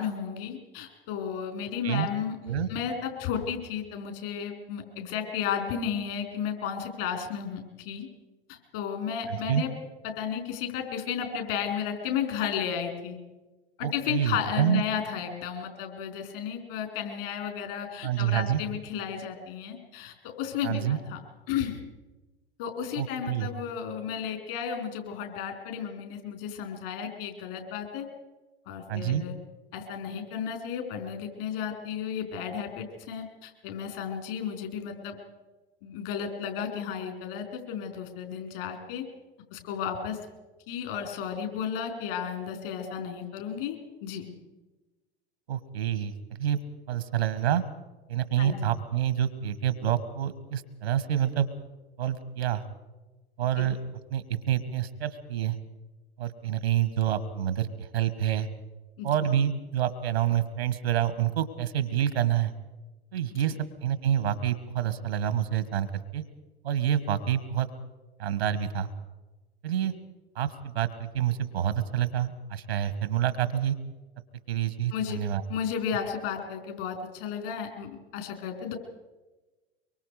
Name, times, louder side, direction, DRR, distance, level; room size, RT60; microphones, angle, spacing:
voice 1, 0.0-8.1 8.5-9.7 10.0-13.2 13.8-21.2 21.5-21.8 22.6-28.1 28.7-29.3 29.7-35.2 35.8-39.0 39.5-40.2 40.7-44.2 48.4-48.6 53.6-53.7 59.0-59.3 63.3-63.6 69.8-69.9 74.9-75.2 75.5-78.7, left 8 dB, 60° left, 4 dB, 4.7 m, -33 dB
voice 2, 9.3-9.6 13.8-14.8 18.0-18.6 20.6-21.0 23.0-23.5 28.9-29.2 45.5-46.6 46.9-47.6 48.1-51.5 52.0-52.6 53.4-53.8 54.1-55.6 56.2-58.5 59.0-62.5 63.1-66.2 66.6-67.7 68.2-68.9 69.6-69.9 70.3-73.7 74.5-75.4, right 10 dB, 80° right, 14 dB, 1.6 m, -27 dB
24.0 x 24.0 x 5.0 m, 1.2 s
hypercardioid pair, 85°, 31 cm